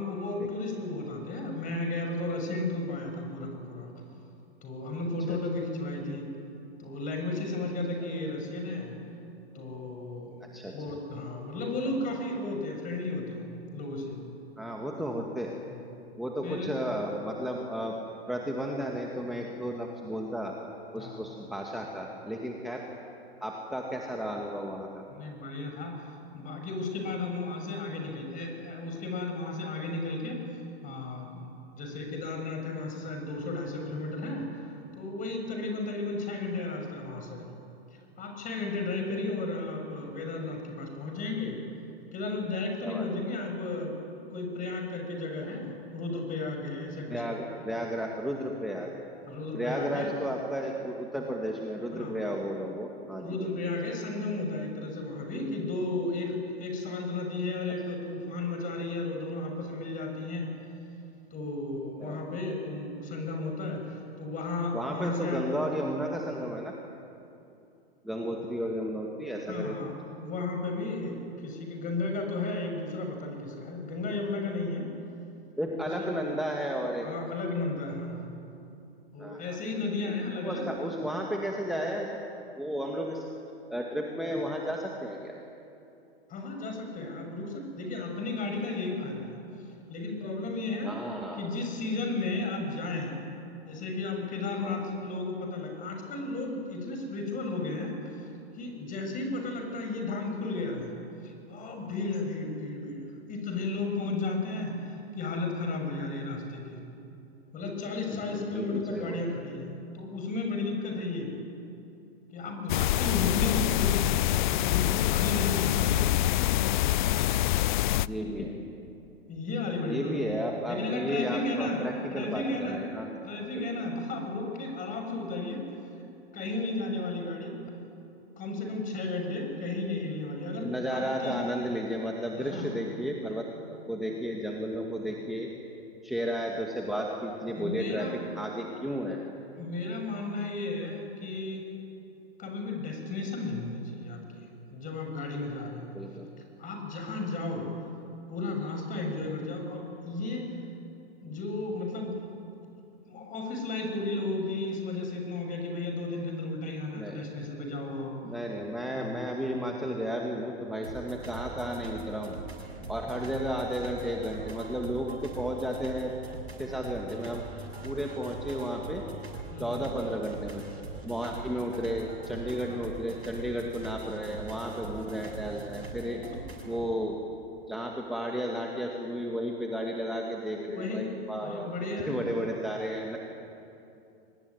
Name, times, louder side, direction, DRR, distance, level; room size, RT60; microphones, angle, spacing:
voice 1, 0.0-3.9 4.6-6.3 6.8-9.0 9.5-13.5 13.7-14.2 15.7-15.8 16.4-16.7 21.0-21.2 25.1-30.4 30.8-31.5 31.7-34.7 35.0-37.4 38.2-41.6 42.1-43.9 44.3-47.4 49.2-50.1 51.9-52.2 53.1-60.5 61.3-65.4 69.5-74.9 76.0-76.2 77.0-78.3 79.1-80.6 86.3-91.0 91.3-93.2 93.7-98.3 98.5-100.9 101.2-106.8 107.5-111.3 112.3-116.1 119.3-120.3 120.6-121.9 122.1-122.8 123.2-125.6 126.3-127.5 128.4-131.3 132.4-132.8 133.6-133.7 135.1-135.2 137.6-138.1 139.5-141.7 142.4-145.9 146.6-147.7 148.3-150.6 151.2-152.3 153.0-158.2 158.9-159.3 163.1-163.2 169.5-169.8 176.3-176.4 180.5-181.1 181.4-182.2, left 3 dB, 25° left, 3 dB, 6.7 m, -34 dB
voice 2, 14.6-15.5 16.2-18.0 18.3-20.5 20.9-22.8 23.4-25.0 42.8-43.1 47.1-48.9 49.5-53.5 53.9-54.0 62.0-62.2 64.7-66.7 68.0-69.9 75.6-77.1 79.2-79.6 80.3-82.2 82.6-83.2 83.7-85.4 90.8-91.4 94.5-94.8 108.1-109.3 118.1-118.5 119.8-123.1 123.6-123.7 130.6-135.5 136.0-138.1 138.4-139.2 145.9-146.3 149.1-149.3 156.9-157.2 158.2-162.3 162.9-166.1 166.6-167.4 167.8-169.0 169.6-170.6 171.0-176.2 176.7-177.2 177.7-181.7 182.1-183.2, equal, ahead, -1 dB, 2.2 m, -33 dB
sound 1, 112.7-118.1, left 15 dB, 50° left, 0.6 m, -25 dB
sound 2, 160.8-176.8, right 3 dB, 85° right, 6.8 m, -42 dB
24.0 x 20.5 x 9.7 m, 2.7 s
hypercardioid pair, 110°, 31 cm